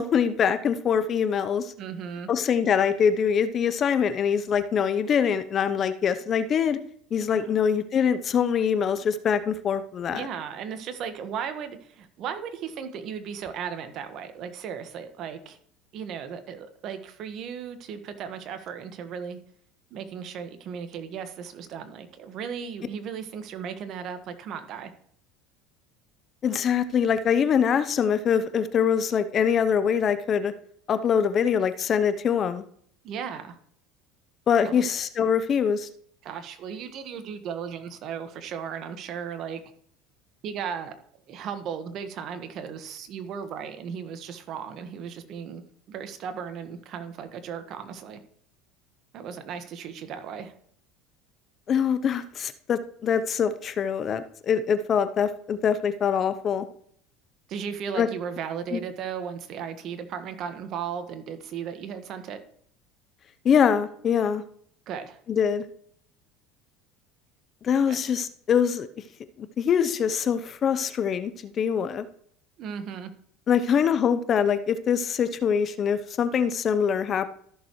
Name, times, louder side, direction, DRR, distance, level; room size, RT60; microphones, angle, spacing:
voice 1, 0.0-1.7 2.3-6.8 7.1-10.3 26.4-30.5 30.9-32.6 34.5-35.9 51.7-56.7 58.0-58.1 58.7-58.8 63.4-64.4 65.3-65.6 67.6-68.9 69.4-72.1 73.5-77.3, left 7 dB, 40° left, 12 dB, 0.8 m, -24 dB
voice 2, 1.8-2.3 7.3-7.6 10.1-15.6 15.9-19.4 19.9-24.9 33.0-33.6 34.6-34.9 36.2-39.6 40.4-40.9 41.3-45.6 45.9-48.2 49.1-50.5 57.5-62.4 64.9-65.2 67.9-68.0 72.6-73.1, right 7 dB, 55° right, 8 dB, 1.5 m, -36 dB
14.0 x 6.8 x 3.2 m, 0.62 s
supercardioid pair, 95°, 0 cm